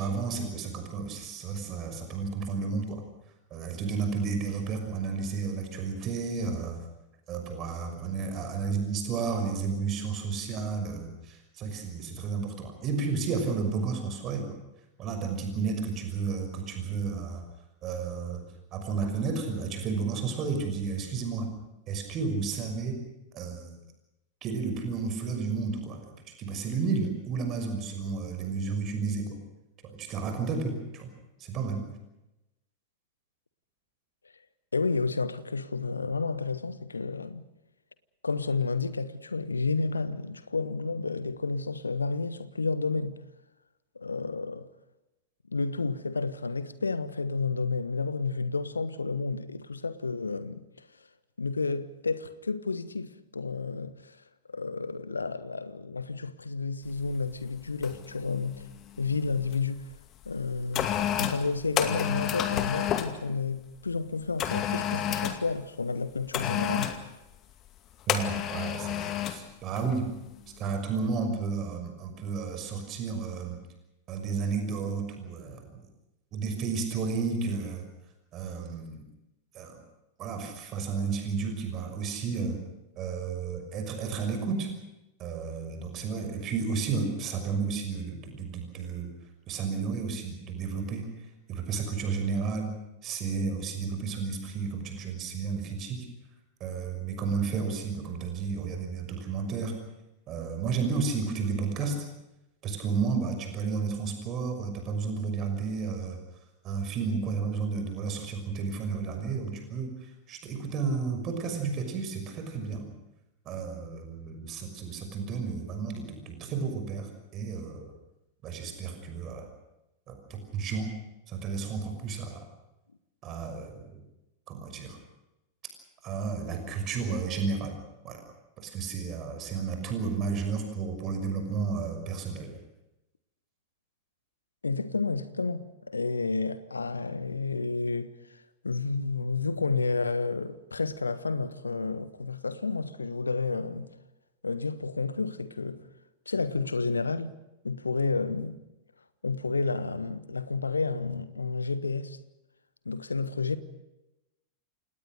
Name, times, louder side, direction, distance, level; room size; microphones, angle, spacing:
voice 1, 0.0-3.0 3.5-6.8 7.3-14.5 15.0-17.4 17.8-18.4 18.7-21.5 21.9-23.0 23.3-23.8 24.4-29.4 29.8-31.1 31.4-31.9 68.1-70.1 70.6-73.6 74.1-75.8 76.3-77.9 78.3-79.1 79.5-79.8 80.2-82.6 83.0-84.7 85.2-89.1 89.5-91.1 91.5-92.7 93.0-96.1 96.6-99.8 100.3-102.0 102.6-106.2 106.6-109.9 110.3-112.9 113.5-117.9 118.4-119.5 120.1-120.9 121.3-122.4 123.2-124.0 124.5-125.0 126.0-127.7 128.0-128.2 128.6-132.5, right 5 dB, 35° right, 6.2 m, -32 dB
voice 2, 34.7-37.4 38.2-43.2 43.9-44.7 45.5-50.9 51.4-54.2 54.5-58.7 59.0-59.9 60.2-67.0 134.6-143.9 144.4-145.8 146.3-147.4 147.6-148.6 149.2-152.2 152.8-153.6, left 4 dB, 75° left, 1.2 m, -31 dB
sound 1, 57.0-57.2 57.8-58.1 58.4-59.5 60.2-63.1 64.4-65.4 66.3-67.0 68.1-69.4 69.8-70.0, left 10 dB, 35° left, 2.3 m, -30 dB
29.0 x 19.0 x 6.6 m
figure-of-eight pair, 90°, 0 cm